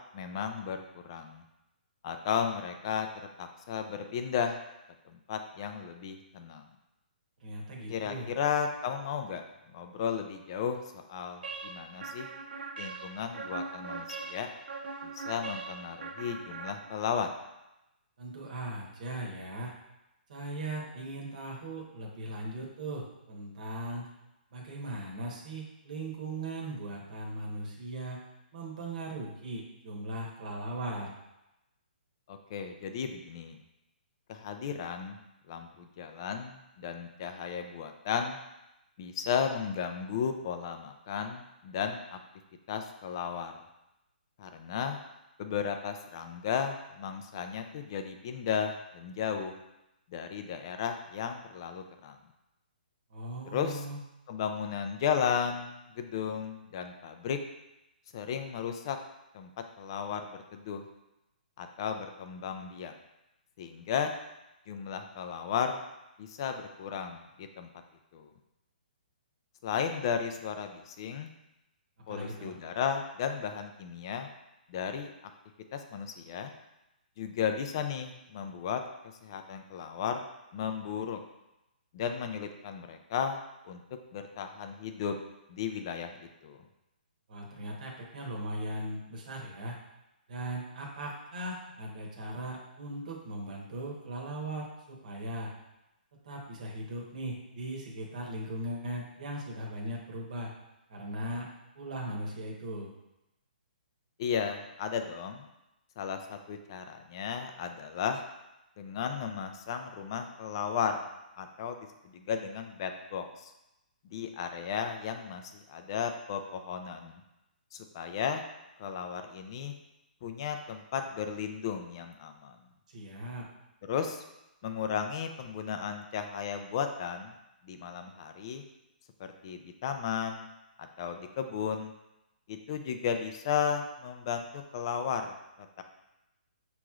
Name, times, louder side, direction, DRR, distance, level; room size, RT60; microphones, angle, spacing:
voice 1, 0.1-1.4 2.0-3.1 3.4-4.6 5.1-6.6 7.9-9.4 9.7-12.3 12.8-14.5 15.0-17.3 32.3-33.6 34.3-35.2 35.5-38.4 39.0-42.2 42.7-43.5 44.4-45.0 45.4-49.5 50.1-52.2 53.5-53.8 54.3-57.4 58.1-59.0 59.3-59.5 59.8-60.8 61.6-62.9 63.6-64.1 64.7-65.8 66.2-67.7 68.1-68.3 69.6-71.3 72.1-74.3 74.7-75.1 75.7-76.5 77.2-78.8 79.2-80.2 80.5-81.2 81.9-83.4 83.7-83.8 84.1-85.2 85.5-86.2 86.4-86.6 104.2-105.5 106.0-108.2 108.8-111.0 111.4-111.8 112.0-113.5 114.1-117.2 117.9-118.4 118.8-119.7 120.2-122.6 123.9-124.2 124.6-127.3 127.6-128.6 129.2-130.5 131.0-131.9 132.5-135.4 135.8-135.9, left 7 dB, 30° left, 6 dB, 0.3 m, -34 dB
voice 2, 7.4-8.3 18.2-19.7 20.3-24.1 24.5-28.3 28.5-31.1 53.1-54.0 72.1-72.6 87.3-89.8 90.3-95.5 96.2-100.5 100.9-101.5 101.7-102.9 122.9-123.5, right 1 dB, 50° right, -2 dB, 1.1 m, -38 dB
sound 1, 11.4-17.3, right 4 dB, 80° right, 0.4 m, -41 dB
6.2 x 3.0 x 2.4 m, 0.91 s
hypercardioid pair, 170°, 5 cm